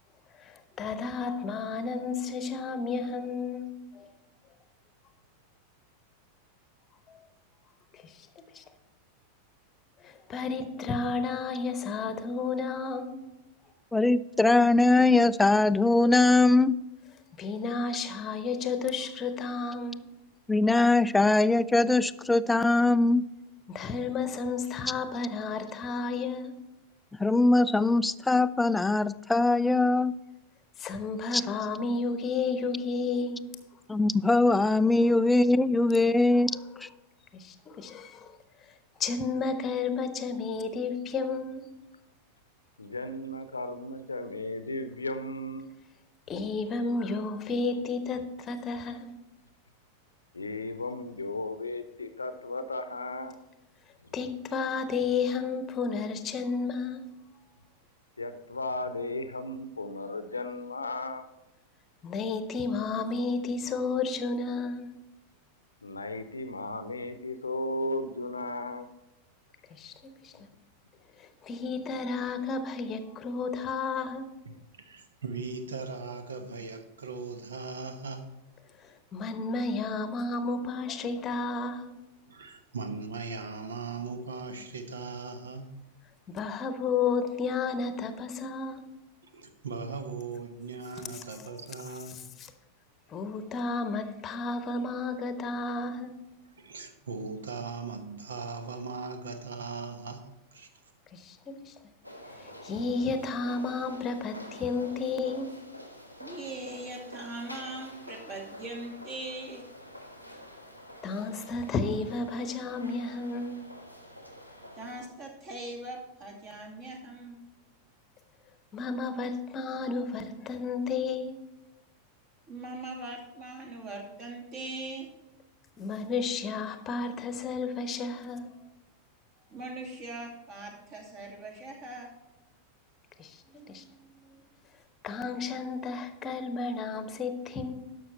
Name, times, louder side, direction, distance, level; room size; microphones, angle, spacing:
voice 1, 0.4-3.7 3.9-4.1 7.9-8.3 8.5-8.6 10.0-13.2 17.4-20.1 23.7-26.5 30.8-33.5 35.0-35.1 36.5-36.6 37.3-38.4 39.0-41.6 46.3-49.1 54.1-57.0 62.0-64.9 69.7-70.3 71.2-74.2 78.8-81.9 86.3-88.8 93.1-96.1 101.1-101.7 102.3-105.5 111.0-113.6 118.7-121.3 125.8-128.5 133.2-134.4 135.0-137.7, left 4 dB, 25° left, 1.0 m, -32 dB
voice 2, 13.9-16.8 20.5-23.2 27.2-30.2 31.3-31.4 33.9-36.5, left 2 dB, 10° left, 0.3 m, -22 dB
voice 3, 42.8-45.7 50.3-53.3 54.0-54.1 58.2-61.2 65.8-68.9, left 2 dB, 80° left, 0.7 m, -35 dB
voice 4, 74.8-78.3 82.3-85.8 89.2-92.3 96.6-100.7, right 4 dB, 70° right, 1.0 m, -39 dB
sound 1, 102.0-115.1, equal, 90° right, 1.2 m, -48 dB
voice 5, 106.2-109.6 114.8-117.4 122.5-125.1 129.5-132.1, right 2 dB, 40° right, 2.4 m, -40 dB
12.0 x 6.2 x 4.1 m
figure-of-eight pair, 90°, 0 cm